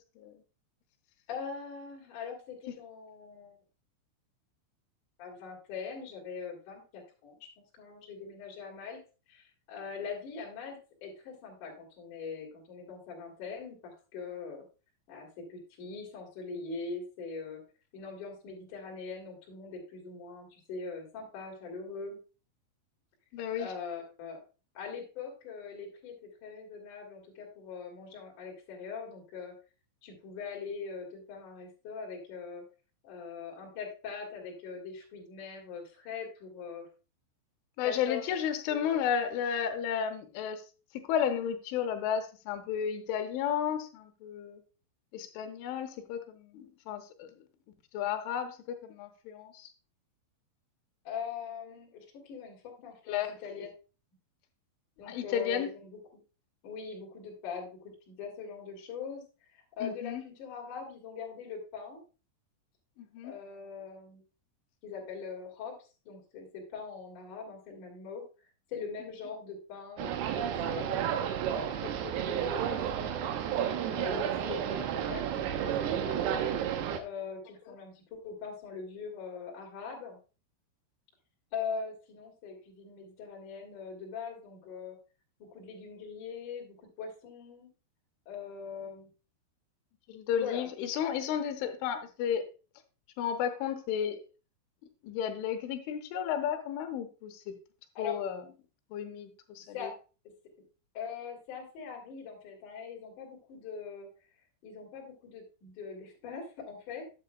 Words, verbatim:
que Heu, alors c'était dans ma vingtaine, j'avais, heu, vingt-quatre ans, je pense, quand j'ai déménagé à Malte. Heu, la vie à Malte est très sympa quand on est quand on est dans sa vingtaine parce que, heu, bah, c'est petit, c'est ensoleillé, c'est, heu, une ambiance méditerranéenne, donc tout le monde est plus ou moins, tu sais, heu, sympa, chaleureux. Bah oui. Heu, à l'époque, heu, les prix étaient très raisonnables, en tout cas pour, heu, manger en à l'extérieur, donc heu, tu pouvais aller, heu, te faire un resto avec, heu heu, un plat de pâtes avec, heu, des fruits de mer, heu, frais pour, heu, Bah, j'allais dire quatorze justement euros. la la la euh, c'est quoi la nourriture là-bas? C'est c'est un peu italien, c'est un peu espagnol, c'est quoi comme enfin c'est- euh, ou plutôt arabe, c'est quoi comme influence? Hem, je trouve qu'ils ont une forte influence Là, italienne, donc heu, italienne? ils ont beaucoup oui, beaucoup de pâtes, beaucoup de pizzas, ce genre de choses. Heu, de la Mhm, culture arabe, ils ont gardé le pain, mhm. heu, ce qu'ils appellent, heu, khobz, donc c'est c'est pain en arabe, hein, c'est le même mot. C'est le même genre de pain, heu, assez, assez végétariste, assez heu, qui ressemble un petit peu au pain sans levure, heu, arabe. Heu, sinon, c'est cuisine méditerranéenne, heu, de base, donc heu, beaucoup de légumes grillés, beaucoup de poissons, heu, Huile d'olive. voilà. Ils sont ils sont des enfin c'est je me rends pas compte, c'est il y a de l'agriculture là-bas quand même ou, ou c'est trop Alors, euh, trop humide, trop c'est a salé? c'est heu, c'est assez aride, en fait, hein, ils ont pas beaucoup de ils ont pas beaucoup de de d'espace, en fait.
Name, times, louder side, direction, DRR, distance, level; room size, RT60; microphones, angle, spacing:
voice 1, 1.3-3.6 5.2-7.5 7.7-9.0 9.3-14.7 15.1-17.6 17.9-22.2 23.6-24.4 24.7-29.5 30.0-32.6 33.0-36.9 37.8-38.2 38.5-39.0 51.0-53.7 55.0-56.0 56.6-59.2 59.5-62.0 63.2-64.2 64.8-65.7 66.0-68.2 68.7-73.3 73.9-76.2 77.0-80.2 81.5-85.0 85.4-87.7 88.3-89.1 90.4-90.7 97.9-98.1 99.7-99.9 100.9-104.1 104.6-107.0, left 5 dB, 45° left, -2 dB, 3.5 m, -42 dB
voice 2, 23.3-23.7 37.8-40.6 41.1-44.6 45.1-47.3 47.9-49.7 53.1-53.3 55.1-55.7 59.8-60.2 63.0-63.3 90.1-92.5 93.2-94.2 95.0-97.6 98.0-98.4 98.9-99.9, left 8 dB, 85° left, 6 dB, 3.4 m, -33 dB
sound 1, 70.0-77.0, right 9 dB, 75° right, 2.6 m, -31 dB
10.0 x 8.7 x 2.2 m, 0.33 s
omnidirectional pair, 5.6 m